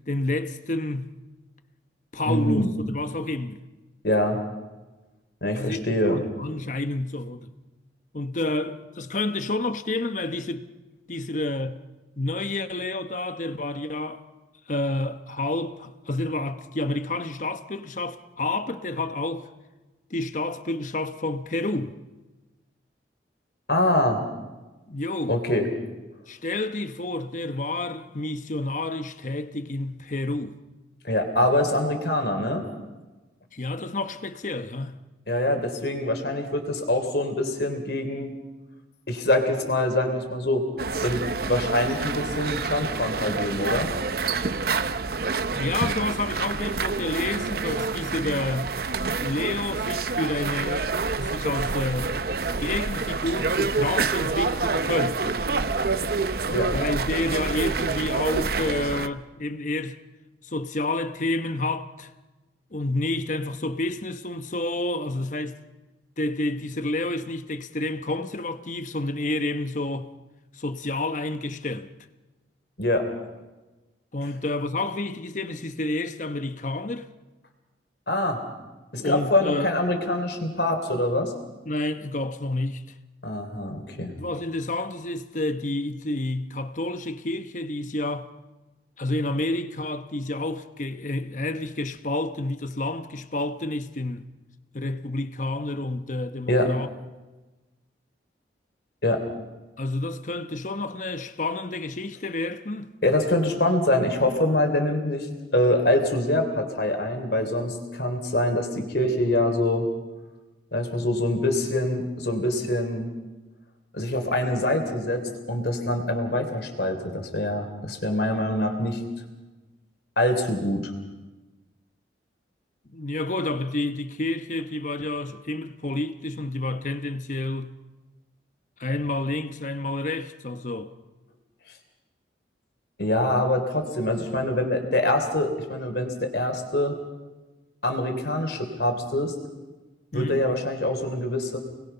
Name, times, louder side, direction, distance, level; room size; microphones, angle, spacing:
voice 1, 0.1-1.1 2.1-3.6 5.5-5.8 6.1-7.5 8.1-10.7 11.1-11.8 12.2-14.2 14.7-19.5 20.1-22.0 24.9-25.4 26.3-30.6 33.5-35.0 45.5-48.7 49.2-52.1 52.6-55.4 56.6-60.0 60.4-62.1 62.7-65.6 66.2-70.1 70.5-71.9 74.1-77.1 79.0-79.7 81.7-82.8 84.1-88.3 89.0-94.3 94.7-96.9 99.8-102.9 122.9-127.7 128.8-130.9 133.9-134.1 140.1-140.4, left 2 dB, 45° left, 1.0 m, -29 dB
voice 2, 2.3-2.7 4.0-4.4 5.4-6.2 23.7-24.2 25.3-25.7 31.0-32.6 35.3-38.3 39.1-40.6 41.0-41.2 41.5-43.9 56.5-56.7 72.8-73.1 78.1-78.4 78.9-81.3 83.2-84.2 96.5-96.7 99.0-99.2 103.0-105.3 105.5-109.9 110.7-113.1 113.9-119.0 120.2-120.9 133.0-137.0 137.8-139.3 140.1-141.6, left 1 dB, 65° left, 3.5 m, -24 dB
sound 1, 40.8-59.1, right 4 dB, 55° right, 0.7 m, -27 dB
29.5 x 21.0 x 5.7 m
head